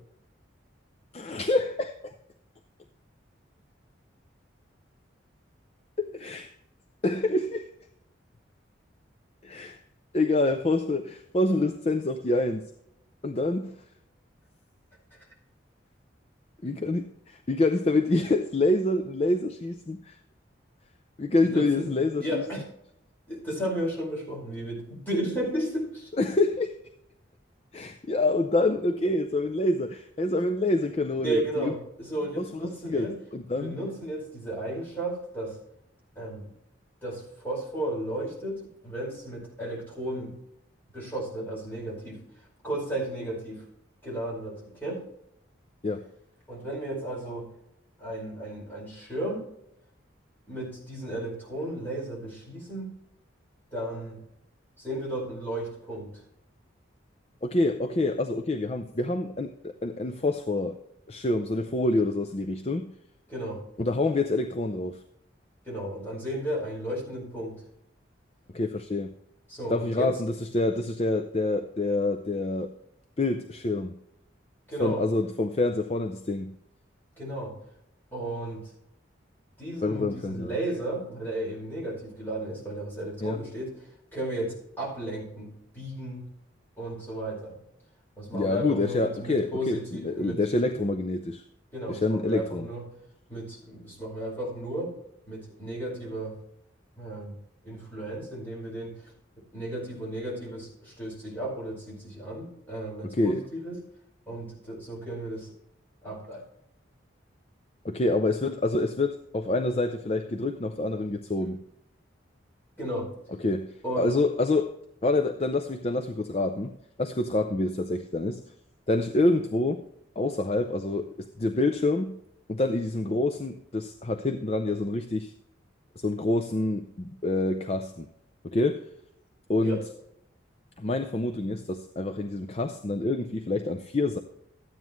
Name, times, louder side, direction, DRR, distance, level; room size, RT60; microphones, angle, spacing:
voice 1, 1.1-2.1 6.0-6.5 7.0-7.7 9.4-9.8 10.1-12.7 13.2-13.7 16.6-20.1 21.2-22.4 26.2-26.7 27.7-31.7 32.4-32.5 32.9-33.7 45.8-46.1 57.4-60.8 61.1-62.9 63.8-65.0 68.5-69.1 69.7-72.7 73.2-74.0 74.8-76.5 79.8-80.5 83.2-83.4 88.3-91.4 91.9-92.7 103.0-103.4 107.8-111.6 113.4-114.8 115.0-116.7 117.0-118.4 118.9-119.8 120.2-122.2 122.5-125.3 126.0-128.1 128.4-128.9 129.5-129.8 130.8-134.2, left 2 dB, 30° left, 6 dB, 0.5 m, -27 dB
voice 2, 21.4-21.9 22.2-22.6 23.3-26.1 31.1-33.1 33.5-35.6 36.1-36.5 37.0-40.3 40.9-42.2 42.6-43.6 44.0-45.0 46.5-47.5 48.0-49.4 50.5-53.0 53.7-54.2 54.8-56.1 63.3-63.6 65.6-67.6 69.5-70.2 74.7-75.0 77.2-77.5 78.1-78.6 79.6-83.7 84.1-86.3 86.8-87.5 88.2-90.4 91.7-92.9 93.3-94.9 95.3-96.3 97.0-97.4 97.6-99.1 99.5-103.8 104.3-105.5 106.0-106.4 112.8-113.1 113.8-114.1 129.6-129.8, right 1 dB, 10° left, -5 dB, 4.9 m, -34 dB
13.5 x 9.2 x 3.1 m, 0.78 s
head